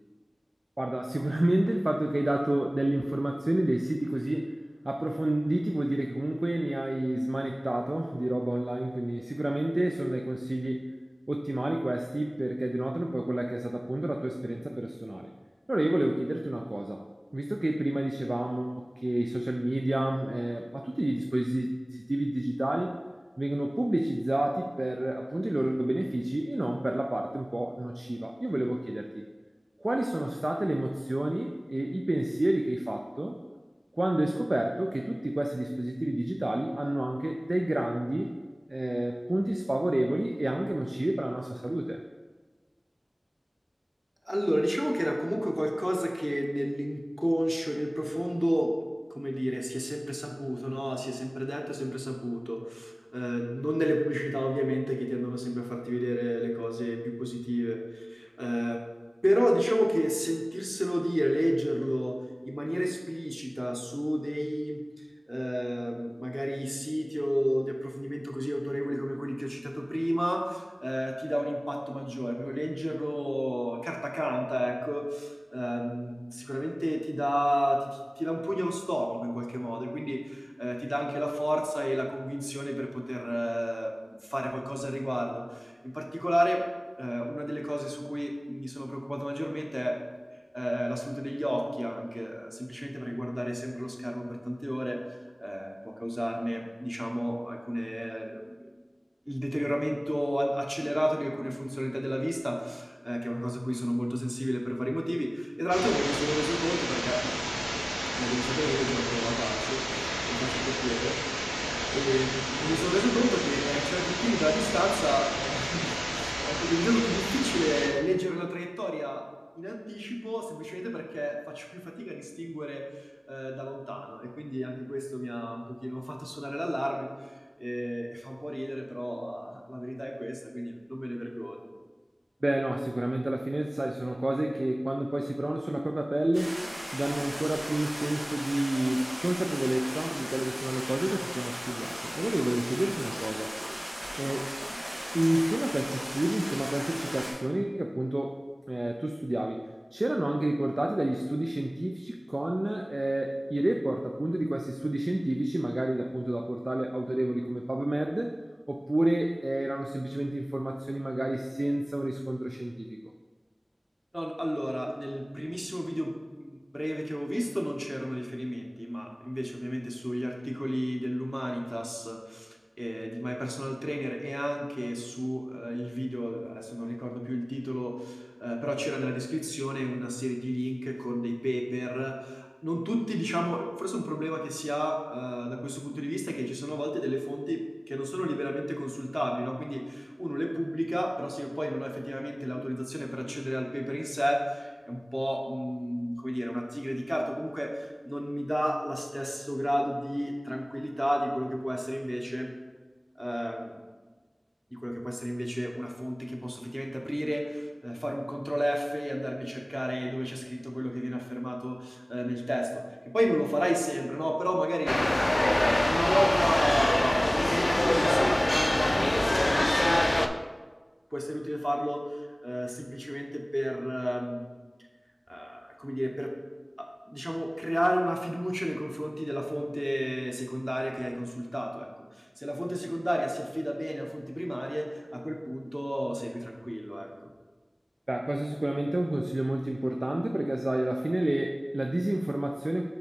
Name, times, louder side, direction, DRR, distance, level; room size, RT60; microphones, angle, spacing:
voice 1, 0.8-4.5 4.8-10.9 11.3-15.3 15.7-17.0 17.3-23.0 23.4-29.3 29.8-33.4 33.9-38.3 38.7-42.0 132.4-143.5 144.2-144.5 145.1-148.4 148.7-149.6 149.9-158.4 158.7-163.0 238.1-242.8, right 1 dB, 60° right, 2 dB, 0.4 m, -29 dB
voice 2, 44.2-48.7 49.1-58.8 59.2-62.2 62.4-86.6 87.0-89.9 90.5-95.0 95.4-98.7 99.3-107.2 108.2-111.2 111.9-119.3 119.6-127.1 127.6-131.7 164.1-166.1 166.4-187.6 187.9-202.5 203.2-203.8 204.7-212.8 213.1-215.0 215.3-220.3 221.1-224.5 225.3-226.3 226.8-237.1, equal, 10° right, 0 dB, 0.9 m, -31 dB
sound 1, 105.7-117.9, equal, 45° right, 1.0 m, -32 dB
sound 2, 136.3-147.3, equal, 75° right, 1.8 m, -37 dB
sound 3, 214.9-220.3, left 1 dB, 50° left, 0.3 m, -24 dB
5.0 x 3.5 x 5.4 m, 1.3 s
wide cardioid pair, 40°, 0 cm